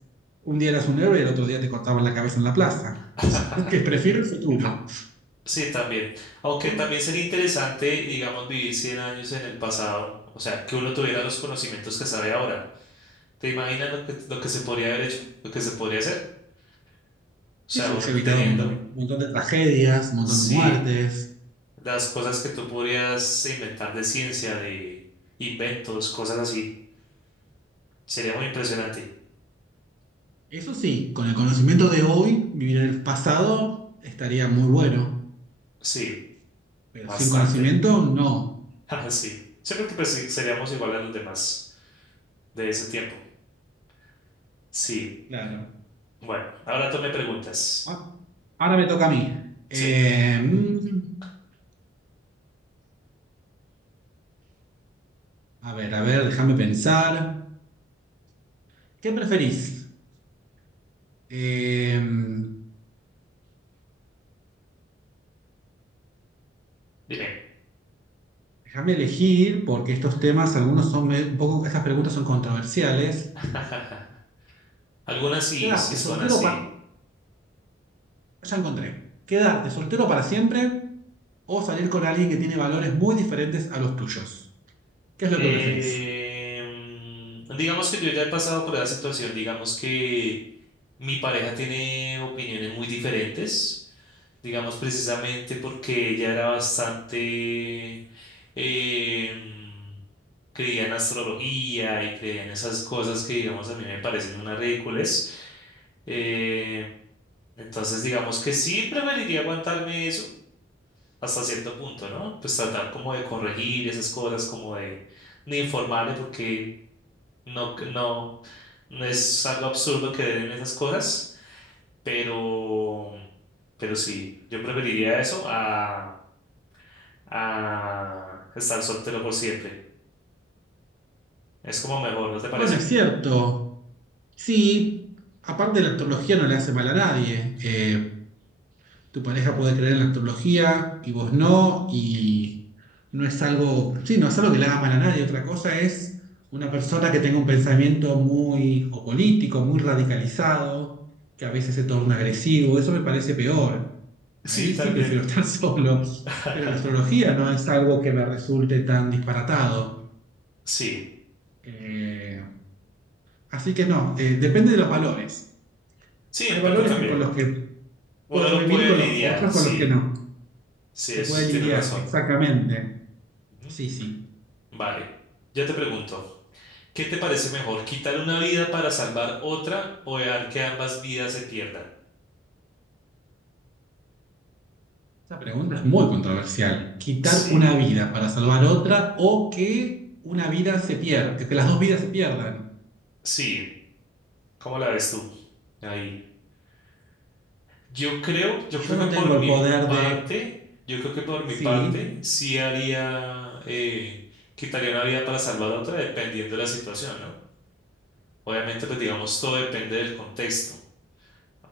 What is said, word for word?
Un día eras un héroe y el otro día te cortaban la cabeza en la plaza. Que prefiero el futuro. Sí, también. Aunque también sería interesante, digamos, vivir cien años en el pasado, o sea, que uno tuviera los conocimientos que sabe ahora. ¿Te imaginas lo que, lo que se podría haber hecho, lo que se podría hacer? O Sí, sea, se uno hubiese evitado un teniendo, montón, un montón de tragedias, un montón de sí, muertes. las cosas que tú podrías inventar de ciencia, de inventos, cosas así, sería muy impresionante. Eso sí, con el conocimiento de hoy, vivir en el pasado estaría muy bueno. Sí, Pero sin bastante. conocimiento, no. Sí, siempre que pues, sí, seríamos igual a los demás de ese tiempo. Sí, Claro. bueno, ahora tú me preguntas. Ah, ahora me toca a mí. Sí, Eh, mm, a ver, a ver, déjame pensar. ¿Qué preferís? Eh, dime. Déjame elegir, porque estos temas, algunos son me- un poco, estas preguntas son controversiales. Algunas sí, sí Quedarte son soltero para... así. Ya encontré. Quedarte soltero para siempre o salir con alguien que tiene valores muy diferentes a los tuyos. ¿Qué es lo que preferís? Eh, digamos que yo ya he pasado por esa situación, digamos que mi pareja tiene opiniones muy diferentes, digamos precisamente porque ella era bastante, eh, creía en astrología y creía en esas cosas que digamos a mí me parecen una ridiculez. Eh, entonces digamos que sí preferiría aguantarme eso hasta cierto punto, ¿no? Pues tratar como de corregir esas cosas, como de, de informarle porque no, no, no es algo absurdo que den esas cosas, pero, pero sí, yo preferiría eso a, a estar soltero por siempre. Es como mejor, ¿no te Bueno, es parece? cierto. Sí, aparte la astrología no le hace mal a nadie. Eh, tu pareja puede creer en la astrología y vos no, y no es algo, sí, no es algo que le haga mal a nadie. Otra cosa es una persona que tenga un pensamiento muy o político, muy radicalizado, que a veces se torna agresivo. Eso me parece peor. Sí, Ahí sí prefiero también. estar solo. Pero la astrología no es algo que me resulte tan disparatado. Sí, Eh, Así que no, eh, depende de los valores. sí, Hay en parte valores que con también. los que Uno puedo lo vivir y puede con los lidiar, otros con los que sí, no. sí, Se puede eso tiene lidiar, razón. exactamente. Ujú. Sí, sí. Vale, ya te pregunto, ¿qué te parece mejor, quitar una vida para salvar otra o dejar que ambas vidas se pierdan? Esa pregunta es muy controversial. Quitar una Sí, vida para salvar otra o que una vida se pierda, que las dos vidas se pierdan. sí, ¿cómo la ves tú? Ahí. Yo creo, yo Yo creo no que tengo por el mi poder de... parte, yo creo que por mi parte Sí, sí haría, eh, quitaría una vida para salvar otra dependiendo de la situación, ¿no? Obviamente, pues digamos, todo depende del contexto.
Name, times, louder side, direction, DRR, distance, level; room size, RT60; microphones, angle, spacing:
voice 1, 0.5-2.9 3.3-5.0 6.6-6.8 17.8-21.2 30.5-35.1 36.9-38.4 45.3-45.7 47.9-48.0 48.6-49.3 49.7-51.0 55.6-57.3 59.0-59.8 61.3-62.5 68.7-73.2 75.6-76.5 78.4-79.0 79.3-80.8 81.5-84.4 85.2-85.9 132.6-133.5 134.4-135.0 135.4-138.0 139.1-142.5 143.1-146.1 146.5-151.0 151.4-153.8 154.5-156.2 156.5-159.9 161.6-162.5 163.5-165.4 166.5-167.5 168.3-170.0 171.2-172.9 173.7-174.2 185.3-190.0 190.2-192.6 198.9-200.2 201.6-202.0, right 2 dB, 45° right, 7 dB, 0.5 m, -22 dB
voice 2, 3.2-3.7 5.5-12.6 12.9-13.1 13.4-14.0 14.3-16.2 17.7-18.7 20.2-20.7 21.8-25.0 25.4-26.6 28.1-29.0 35.8-36.1 37.0-37.7 38.9-39.4 39.6-41.6 42.5-43.2 44.7-45.1 45.4-45.5 46.2-47.8 49.7-49.9 67.1-67.3 73.4-74.0 75.1-76.6 85.4-90.4 91.0-93.7 94.4-99.9 100.5-105.7 106.1-106.9 107.6-110.3 111.2-116.7 117.5-121.7 122.0-123.2 123.8-124.2 124.5-126.1 126.9-129.7 131.6-132.8 154.4-155.1 156.3-156.7 160.7-161.0 166.3-166.6 166.9-167.1 168.3-169.9 170.9-172.0 173.6-173.7 174.7-175.0 175.5-176.2 176.5-181.8 187.2-187.6 193.2-193.6 194.6-195.4 195.8-196.2 197.9-199.5 199.9-200.5 200.9-207.3 208.5-210.8, left 1 dB, 25° left, -3 dB, 0.6 m, -27 dB
4.7 x 4.2 x 2.6 m, 0.68 s
head